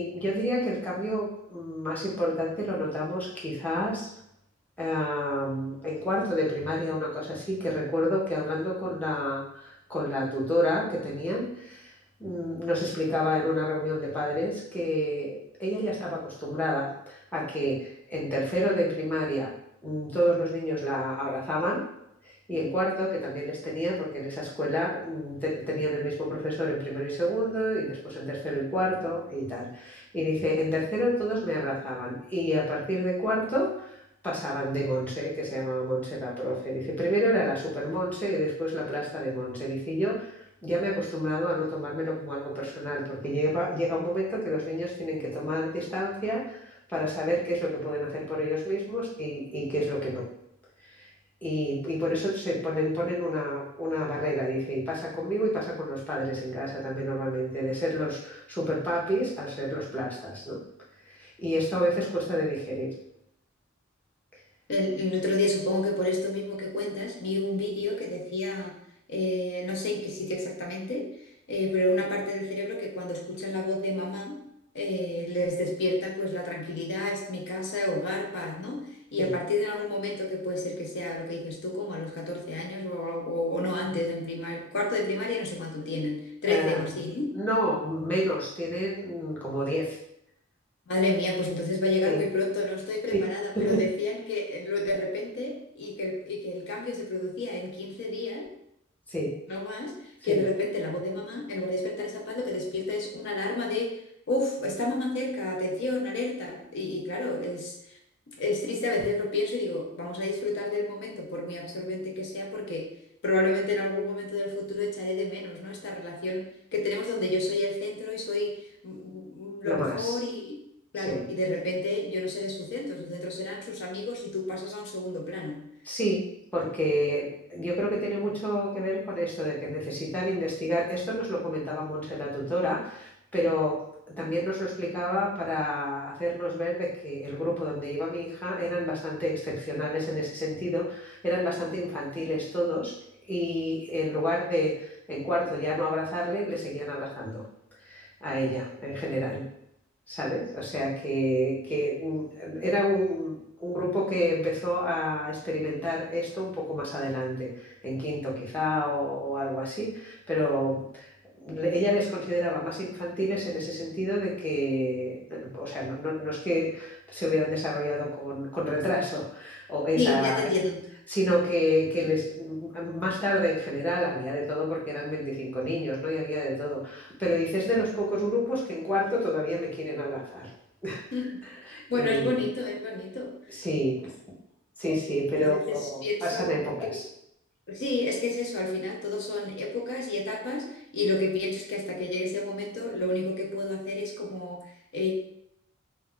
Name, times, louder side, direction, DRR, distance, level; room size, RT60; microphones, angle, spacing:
voice 1, 0.0-4.1 4.8-11.9 12.2-19.5 19.8-21.8 22.5-33.9 34.2-40.3 40.6-50.2 51.0-51.1 51.4-60.6 61.2-62.9 79.2-79.3 83.8-84.0 86.4-86.8 87.3-90.0 92.0-92.2 93.1-93.2 93.5-93.8 99.1-99.3 100.3-100.4 119.6-120.2 121.0-121.3 125.8-126.2 126.5-133.8 134.1-142.9 143.3-147.4 147.9-149.4 150.1-161.1 161.4-170.5 171.1-180.5 180.8-181.0 181.4-182.4 183.5-184.1 184.8-187.0, equal, 10° left, -6 dB, 0.6 m, -29 dB
voice 2, 64.7-68.7 69.1-71.1 71.5-74.4 74.7-78.8 79.1-87.3 90.9-98.5 99.5-99.9 100.2-104.0 104.3-107.7 108.4-112.9 113.2-116.5 116.7-118.6 118.8-120.5 120.9-125.6 151.7-151.8 170.0-170.8 181.1-181.4 181.7-183.3 185.3-186.5 186.8-187.0 187.7-194.6 194.9-195.1, left 2 dB, 60° left, 0 dB, 0.5 m, -30 dB
2.3 x 2.1 x 3.6 m, 0.76 s
head